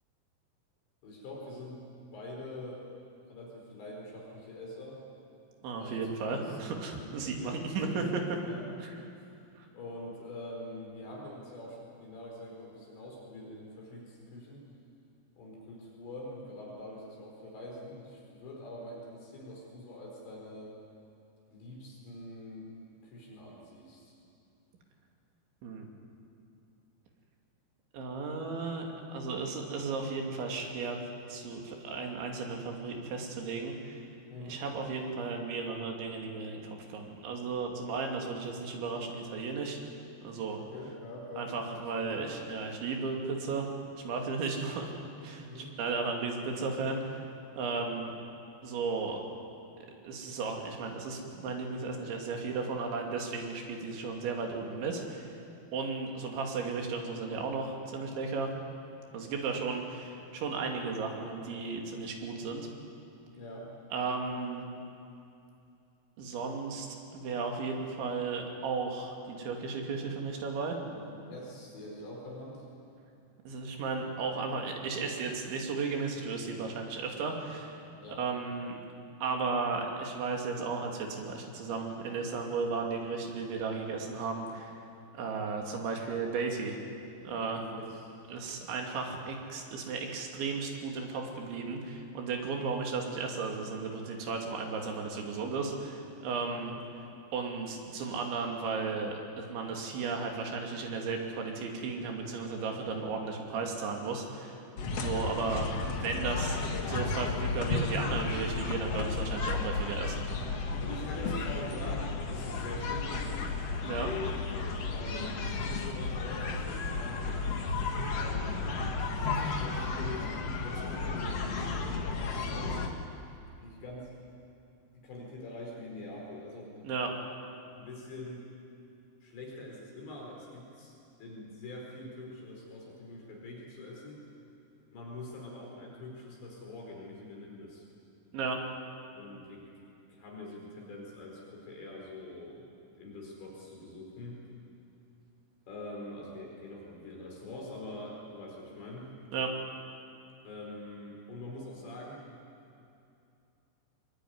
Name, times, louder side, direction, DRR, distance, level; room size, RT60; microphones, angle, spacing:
voice 1, 1.0-1.8 2.1-2.9 3.3-5.0 5.8-6.6 6.9-8.7 9.0-9.3 9.7-14.6 15.4-20.7 21.5-22.7 23.0-24.1 34.3-34.6 40.6-41.9 42.2-42.3 45.3-45.7 47.8-48.0 63.3-63.7 70.8-72.7 78.0-78.2 87.5-88.1 96.6-96.7 105.1-105.4 110.8-113.5 114.9-117.3 118.1-122.8 123.6-124.2 124.9-126.7 127.7-128.4 129.2-134.2 134.9-137.8 139.1-139.7 140.1-144.4 145.7-149.1 150.4-152.2, left 1 dB, 70° left, -2 dB, 6.8 m, -44 dB
voice 2, 5.6-8.2 8.8-8.9 9.6-9.7 25.6-25.9 27.9-31.0 31.3-34.1 34.5-39.8 40.2-40.6 41.4-43.7 44.0-44.9 45.2-47.3 47.6-48.1 48.6-49.2 50.0-55.4 55.7-58.5 59.1-62.7 63.9-64.7 66.2-70.8 73.5-77.8 78.2-78.8 79.2-84.8 85.1-86.8 87.2-87.6 88.3-96.7 97.3-104.6 105.0-106.6 106.9-110.2 110.5-110.8 113.8-114.1 126.8-127.1 138.3-138.6 149.3-149.5, right 4 dB, 80° right, 1 dB, 5.0 m, -35 dB
sound 1, 104.8-122.9, left 4 dB, 50° left, 1.9 m, -33 dB
24.5 x 22.5 x 9.6 m, 2.7 s
omnidirectional pair, 5.3 m